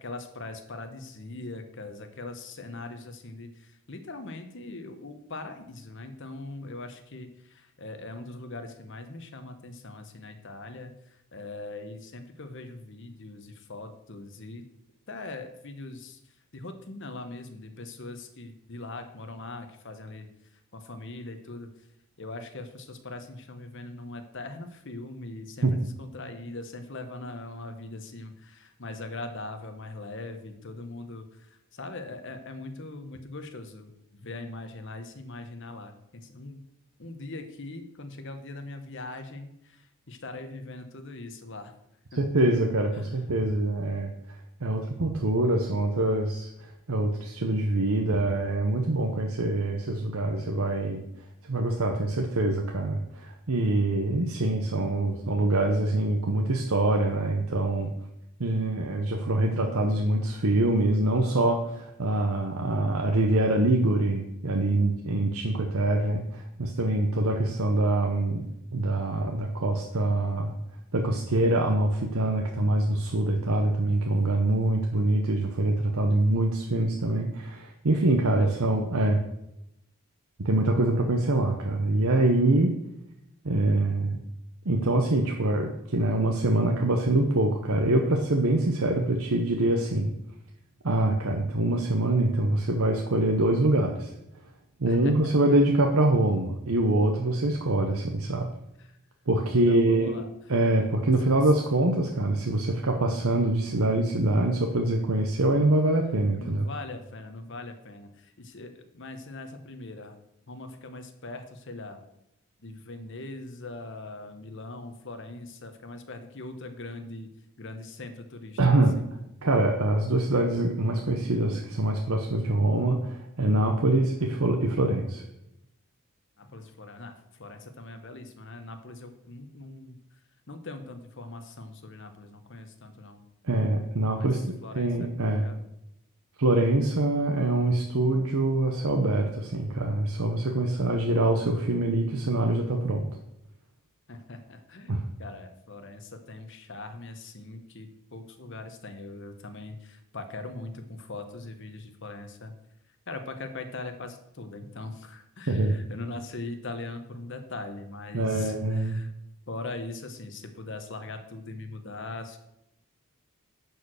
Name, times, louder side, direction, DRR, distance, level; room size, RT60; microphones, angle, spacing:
voice 1, 0.0-14.6 15.1-16.2 16.5-20.3 20.7-21.7 22.2-36.7 37.0-41.7 42.1-42.2 42.9-43.2 77.9-78.8 94.9-95.3 98.8-98.9 99.7-100.3 106.3-110.2 110.5-112.0 112.6-117.3 117.6-119.0 126.4-130.0 130.5-133.2 134.2-134.3 134.6-135.7 144.1-152.5 153.1-159.1 159.5-162.4, left 2 dB, 55° left, 7 dB, 1.1 m, -41 dB
voice 2, 42.1-44.1 44.6-51.0 51.5-57.9 58.4-70.5 70.9-79.2 80.4-82.7 83.4-84.2 84.6-90.1 90.8-94.1 94.8-98.5 99.3-100.2 100.5-106.7 118.6-119.0 119.4-125.2 133.4-134.4 134.7-135.5 136.4-143.1 144.9-145.0 155.5-155.7 158.1-159.0, right 2 dB, 75° right, 2 dB, 0.9 m, -24 dB
10.0 x 4.7 x 6.3 m, 0.83 s
head